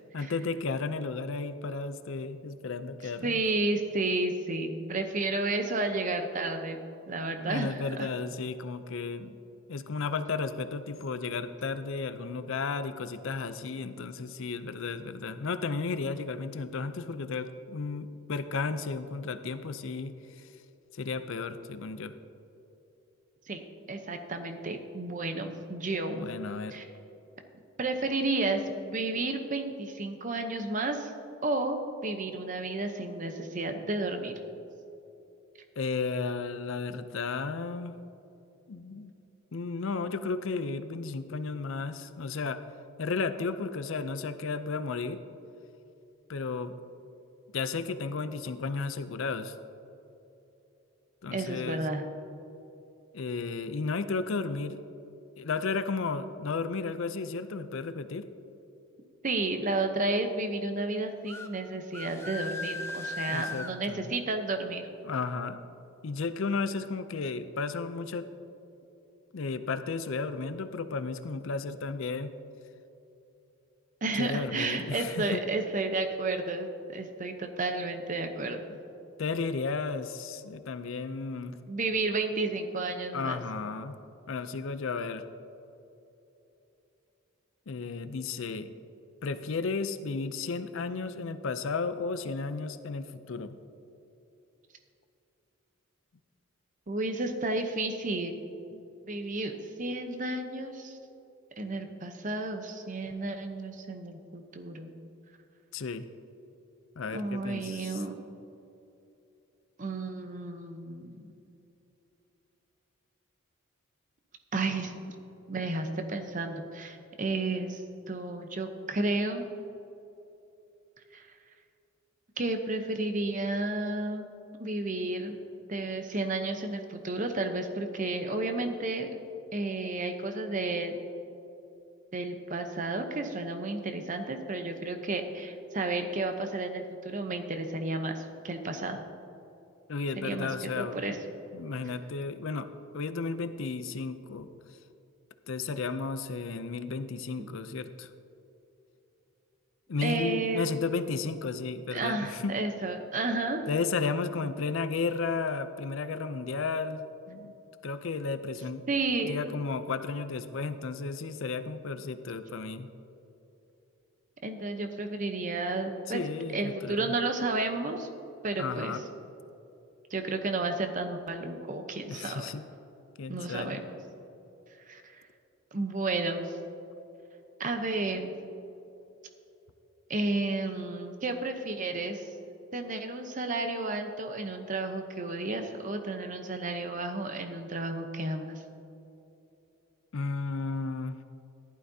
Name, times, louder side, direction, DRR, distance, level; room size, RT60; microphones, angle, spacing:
voice 1, 0.1-3.4 7.5-9.4 9.7-20.5 20.9-22.2 26.1-26.8 35.8-38.0 38.7-39.1 39.5-42.6 43.0-45.2 46.3-46.7 47.5-49.6 51.2-51.9 53.1-54.8 55.4-58.3 63.3-64.1 65.0-65.6 66.0-68.3 69.3-72.3 74.1-75.4 79.2-81.6 83.1-84.0 84.3-85.2 87.7-88.7 89.2-93.6 98.7-98.8 105.7-106.1 107.0-108.0 139.9-141.0 141.5-142.7 142.9-144.5 145.5-148.1 149.9-152.6 153.7-157.5 157.8-158.8 159.2-162.9 166.1-167.1 168.6-169.0 172.1-172.6 173.2-173.8 190.1-191.2, left 4 dB, 65° left, 11 dB, 0.5 m, -33 dB
voice 2, 3.2-8.1 23.5-23.6 23.9-26.2 26.7-26.8 27.8-31.1 31.4-34.3 51.3-52.0 59.2-64.9 74.0-78.8 81.7-83.4 96.9-98.4 99.0-101.0 101.6-104.9 107.1-108.2 109.8-111.2 114.5-115.0 115.5-117.8 118.1-119.4 121.1-121.3 122.4-124.3 124.6-125.4 125.7-129.1 129.5-131.0 132.1-139.0 140.2-140.5 140.8-141.2 147.4-147.5 150.0-150.7 151.9-153.7 158.9-159.4 164.4-166.2 166.5-168.1 168.4-169.0 170.1-172.5 173.3-173.8 174.9-175.2 175.7-176.5 177.6-178.3 180.1-182.2 182.7-188.6, right 2 dB, 35° right, 6 dB, 0.8 m, -32 dB
sound 1, 61.3-61.5 61.9-63.7, left 2 dB, 10° left, 0.6 m, -37 dB
14.5 x 11.5 x 2.8 m, 2.9 s
head